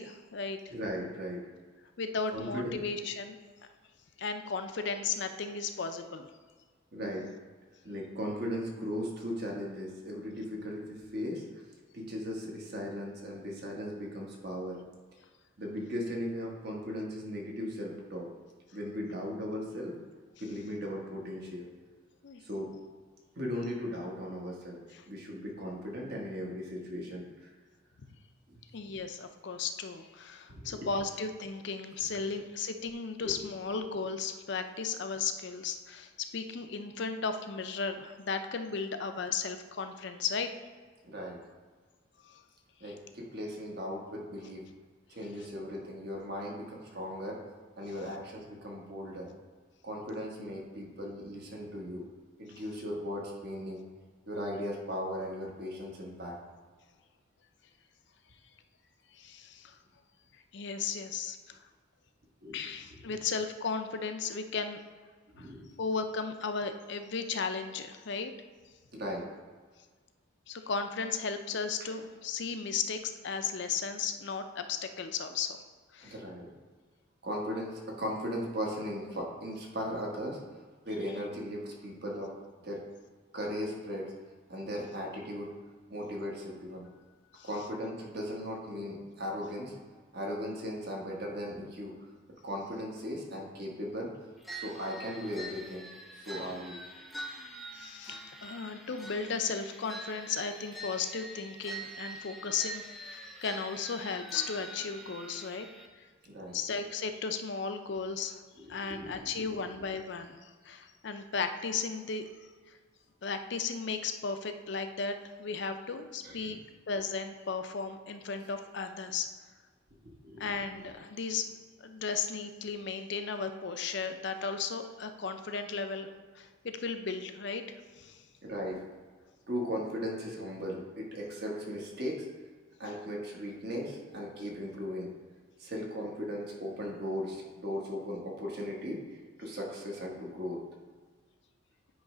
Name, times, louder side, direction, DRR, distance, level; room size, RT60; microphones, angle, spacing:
voice 1, 0.0-0.7 2.0-3.4 4.2-6.3 22.2-22.4 24.9-25.0 28.0-28.1 28.7-40.5 42.2-42.4 42.8-42.9 50.2-50.3 52.5-52.6 59.1-59.8 60.5-61.6 62.5-64.8 65.4-65.5 65.8-68.3 70.5-75.6 75.9-76.1 87.3-87.5 97.7-105.7 106.5-108.4 108.7-112.3 112.7-112.8 113.2-116.6 116.9-119.3 120.4-121.5 121.8-127.6 128.0-128.2, left 5 dB, 60° left, 8 dB, 0.5 m, -35 dB
voice 2, 0.7-1.4 2.3-2.8 6.9-7.3 7.8-11.4 11.9-14.8 15.6-18.3 18.7-20.0 20.4-21.7 22.4-22.7 23.4-24.8 25.1-27.2 28.5-28.6 30.5-30.9 33.2-33.5 33.8-33.9 41.0-41.4 42.8-44.7 45.1-47.4 47.8-49.3 49.8-52.0 52.4-53.8 54.3-56.4 62.4-62.6 65.3-65.7 68.9-69.3 76.0-76.5 77.2-80.4 80.8-82.3 82.6-82.8 83.3-84.1 84.5-85.5 85.9-86.9 87.4-89.7 90.1-92.0 92.4-94.1 94.5-95.9 96.1-96.8 106.2-106.6 108.6-109.2 109.5-109.8 116.2-116.6 120.2-120.5 128.4-128.8 129.5-132.3 132.8-135.1 135.6-140.6, equal, 55° right, -2 dB, 1.4 m, -37 dB
sound 1, 94.4-105.9, right 1 dB, ahead, 0.5 m, -45 dB
8.8 x 3.2 x 5.0 m, 1.5 s
head